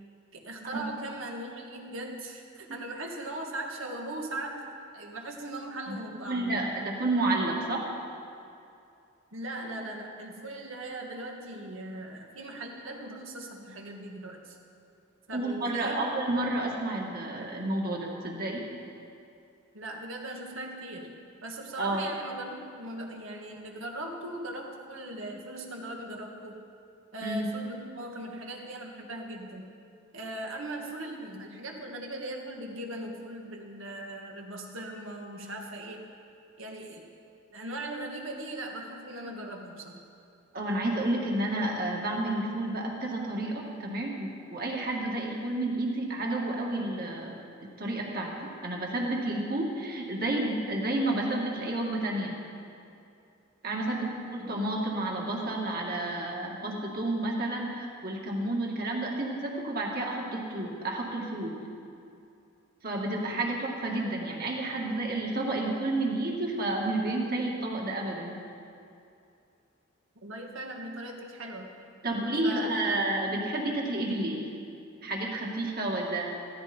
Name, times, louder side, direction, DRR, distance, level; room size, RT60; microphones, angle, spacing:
voice 1, 0.3-6.8 9.3-14.6 15.3-16.0 16.4-16.6 19.7-26.7 27.1-29.7 30.1-36.1 36.6-37.1 37.5-40.0 53.8-54.2 63.3-63.5 70.2-71.7 72.4-73.0, right 1 dB, 75° right, 1 dB, 1.8 m, -39 dB
voice 2, 6.3-7.9 15.3-18.7 21.8-22.0 27.2-27.5 40.5-47.5 47.8-48.3 48.6-52.3 53.6-54.1 54.3-61.6 62.8-68.4 72.0-74.4 75.0-76.3, right 2 dB, 45° right, -1 dB, 2.3 m, -30 dB
16.0 x 14.5 x 4.5 m, 2.6 s
head